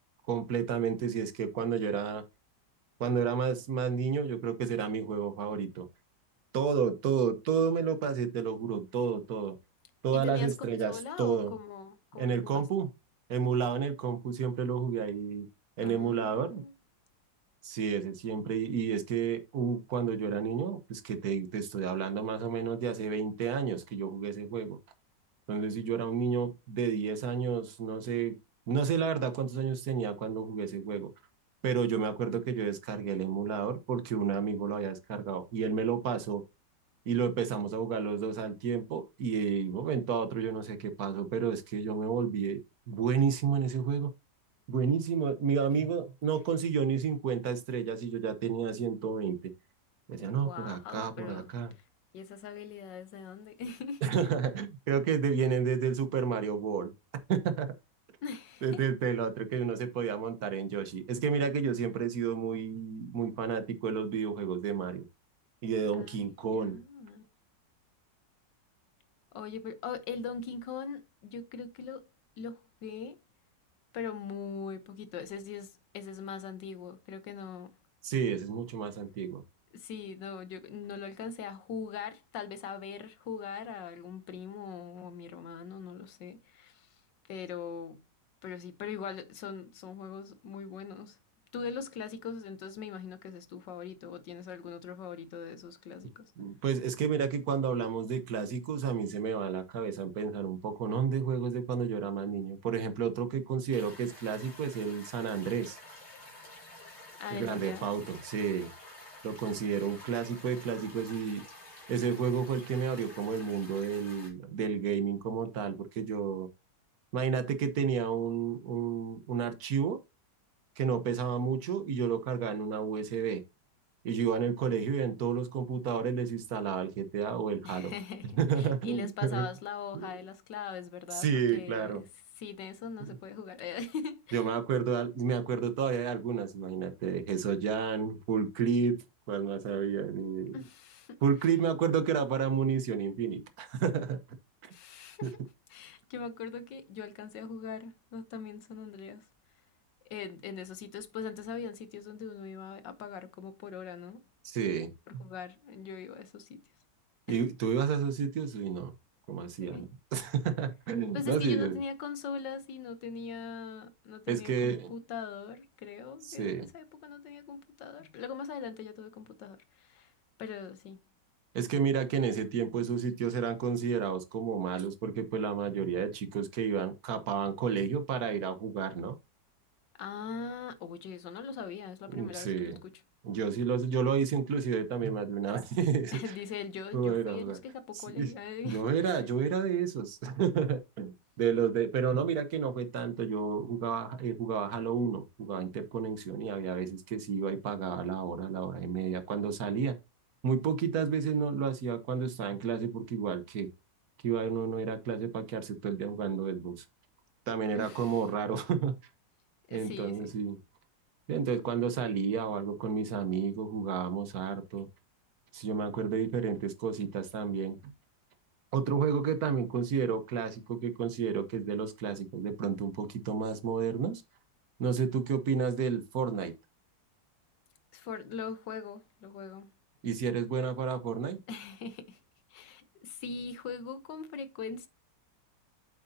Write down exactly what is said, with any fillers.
completamente. Si es que cuando yo era, cuando era más, más niño, yo creo que será mi juego favorito. Todo, todo, todo me lo pasé, te lo juro, todo, todo. ¿Y Todas las tenías estrellas, consola o todo. cómo, En cómo lo el jugaste? compu, emulado en el compu, siempre lo jugué ahí en emulador. Ah, Sí, ese siempre. Y, y es que uh, cuando yo era niño, pues que te, te estoy hablando más o menos de hace veinte años que yo jugué ese juego. Entonces, si yo era un niño de diez años, no sé, no sé la verdad cuántos años tenía cuando jugué ese juego, pero yo me acuerdo que yo descargué el emulador porque un amigo lo había descargado y él me lo pasó y lo empezamos a jugar los dos al tiempo y de un momento a otro yo no sé qué pasó, pero es que yo me volví buenísimo en ese juego. Buenísimo. Mi amigo no consiguió ni cincuenta estrellas y yo ya tenía ciento veinte. Me decía, no, por wow, acá, por pero acá. ¿y esas habilidades de dónde? Creo que de- vienen desde el Super Mario World. Desde, desde el otro que uno se podía montar en Yoshi. Es que mira que yo siempre he sido muy, muy fanático de los videojuegos de Mario y de Donkey Kong. Ah. Oye, pero oh, el Donkey Kong yo creo que lo, lo jugué, pero muy poquito. Ese sí es, ese es más antiguo. Creo que no. Sí, ese es mucho más antiguo. Sí, no, yo no lo alcancé a jugar, tal vez a ver jugar a algún primo o a mi hermano, no lo sé. Pero, pero sí, pero igual son, son juegos muy buenos. Tú de los clásicos, entonces me imagino que ese es tu favorito o tienes algún otro favorito de esos clásicos. Pues es que mira que cuando hablamos de clásicos a mí se me va a la cabeza en pensar un poco, ¿no? De juegos de cuando yo era más niño. Por ejemplo, otro que considero que es clásico es el San Andrés, el Ah, el Grande G T A. Auto. Sí, lo considero un clásico de clásicos y ese juego fue el que me abrió como el mundo del, del gaming como tal, porque yo, imagínate que tenía un, un, un archivo que no pesaba mucho y yo lo cargaba en una U S B. Y yo iba en el colegio y en todos los computadores les instalaba el G T A o el Halo. Y les pasabas la hoja de las claves, ¿verdad? Sí, Porque claro. sin eso no se puede jugar. Yo me acuerdo, al- me acuerdo todavía de algunas, imagínate, de Jan, Full Clip, ¿cuál más había? De- Full Clip me acuerdo que era para munición infinita. Yo me acuerdo que yo alcancé a jugar, ¿no? También San Andreas. En, en esos sitios, pues antes habían sitios donde uno iba a pagar como por hora, ¿no? Sí. Por jugar. Yo iba a esos sitios. ¿Y tú ibas a esos sitios? Uy, no, ¿cómo Sí. hacían? Pues es No, que yo sí, no yo- tenía consolas y no tenía, no es tenía que, computador, creo que en sí. esa época no tenía computador. Luego más adelante ya tuve computador, pero sí. Es que mira que en ese tiempo esos sitios eran considerados como malos porque pues la mayoría de chicos que iban capaban colegio para ir a jugar, ¿no? Ah, oye, eso no lo sabía, es la Mm, primera vez que lo Sí, escucho. yo sí lo, yo lo hice inclusive también más de una vez. Dice él, yo, yo fui Bueno, de los bueno, que capó cole. sí, yo era, yo era de esos. De los de, pero no, mira que no fue tanto. Yo jugaba, eh, jugaba Halo uno, jugaba interconexión y había veces que sí iba y pagaba la hora, la hora y media cuando salía. Muy poquitas veces no lo hacía cuando estaba en clase porque igual que, que iba uno no era clase para quedarse todo el día jugando Xbox. También era como raro. Sí, Entonces sí. sí. Entonces cuando salía o algo con mis amigos jugábamos harto. Sí, yo me acuerdo de diferentes cositas también. Otro juego que también considero clásico, que considero que es de los clásicos, de pronto un poquito más modernos. No sé tú qué opinas del Fortnite. For- lo juego, lo juego. ¿Y si eres buena para Fortnite? Sí, juego con frecuencia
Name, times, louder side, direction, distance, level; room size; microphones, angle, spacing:
voice 1, 0.3-2.2 3.0-5.9 6.5-9.6 10.0-11.5 12.2-12.9 13.3-15.5 15.8-16.6 17.6-24.8 25.5-28.4 28.7-31.1 31.6-36.4 37.1-42.6 42.9-44.1 44.7-49.5 50.1-51.7 54.0-56.9 57.3-57.7 58.6-65.0 65.6-66.8 78.0-79.4 96.4-105.8 107.3-108.7 109.2-111.4 111.9-116.5 117.1-120.0 120.8-123.4 124.0-127.9 128.4-129.5 129.9-130.1 131.1-132.0 133.0-133.1 134.3-140.6 141.2-144.2 144.6-144.7 145.2-145.3 154.4-155.3 157.3-158.9 159.3-161.8 164.3-164.9 166.2-166.7 171.5-179.2 182.1-182.8 183.2-186.2 186.9-187.6 187.9-188.3 188.6-200.0 200.4-203.7 204.2-206.8 207.5-208.9 209.7-210.6 211.3-214.9 215.5-217.9 218.7-224.2 224.8-226.5 230.0-231.4, right 7 dB, 55° right, 1.6 m, -31 dB
voice 2, 10.1-10.5 10.9-12.6 15.8-16.7 50.2-51.5 52.1-54.0 58.2-58.8 65.9-66.2 66.4-67.3 69.3-72.1 72.4-73.2 73.9-77.8 79.7-86.9 87.3-88.0 88.4-91.2 91.5-96.3 107.2-107.9 127.6-132.1 132.4-134.5 140.5-141.2 144.7-145.3 145.7-149.3 150.1-154.2 155.2-156.6 157.3-157.4 159.6-159.9 161.1-170.1 170.4-171.0 180.0-182.9 186.1-189.2 207.8-208.2 209.7-210.4 227.9-229.7 231.5-232.2 232.5-234.9, left 6 dB, 75° left, 1.6 m, -41 dB
sound 1, 103.7-114.3, left 1 dB, 35° left, 3.2 m, -50 dB
8.0 x 7.8 x 2.8 m
omnidirectional pair, 2.0 m